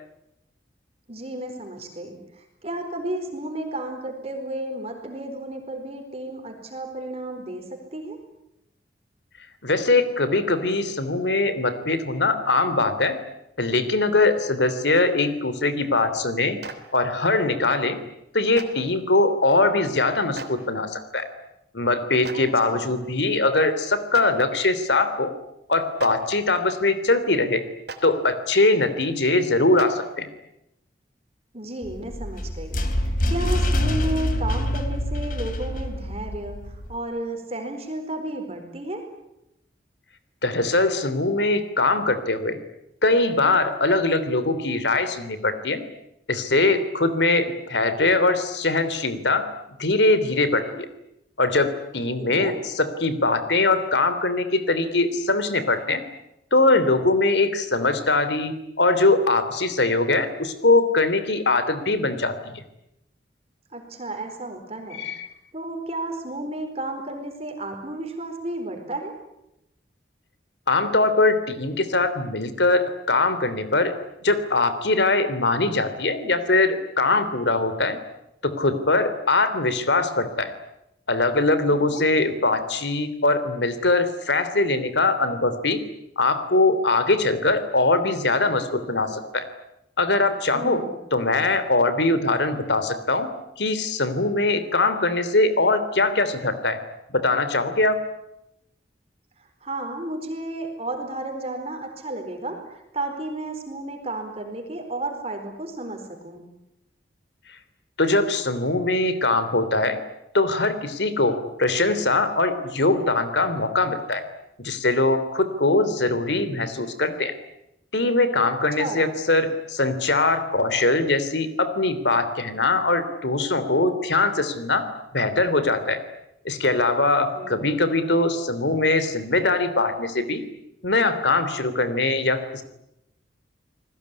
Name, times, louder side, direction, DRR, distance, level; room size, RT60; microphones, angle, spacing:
voice 1, 1.1-8.2 22.3-22.9 31.5-39.0 52.2-52.6 63.7-69.1 81.9-82.0 90.5-91.0 99.6-106.5 118.5-119.1 127.3-127.7, right 1 dB, 35° right, 5 dB, 4.4 m, -33 dB
voice 2, 9.6-13.2 13.6-16.6 16.9-18.0 18.3-21.3 21.7-25.3 25.7-27.6 28.0-30.3 40.4-42.6 43.0-45.8 46.3-49.5 49.8-50.9 51.4-56.0 56.5-62.6 64.9-65.3 70.7-73.9 74.2-78.0 78.4-80.5 81.1-85.8 86.2-89.5 90.0-90.8 91.1-93.3 93.6-96.8 97.1-98.0 108.0-110.0 110.3-114.2 114.6-117.3 117.9-124.9 125.1-126.0 126.4-130.4 130.8-132.6, left 2 dB, 80° left, 12 dB, 3.2 m, -22 dB
Clapping, 16.6-16.7 18.5-18.6 20.3-20.5 22.2-22.4 24.1-24.2 26.0-26.1 27.9-28.0 29.8-29.9, right 4 dB, 65° right, 3.6 m, -34 dB
sound 1, 31.8-37.0, left 1 dB, 50° left, 3.2 m, -26 dB
30.0 x 20.5 x 9.8 m, 0.86 s
head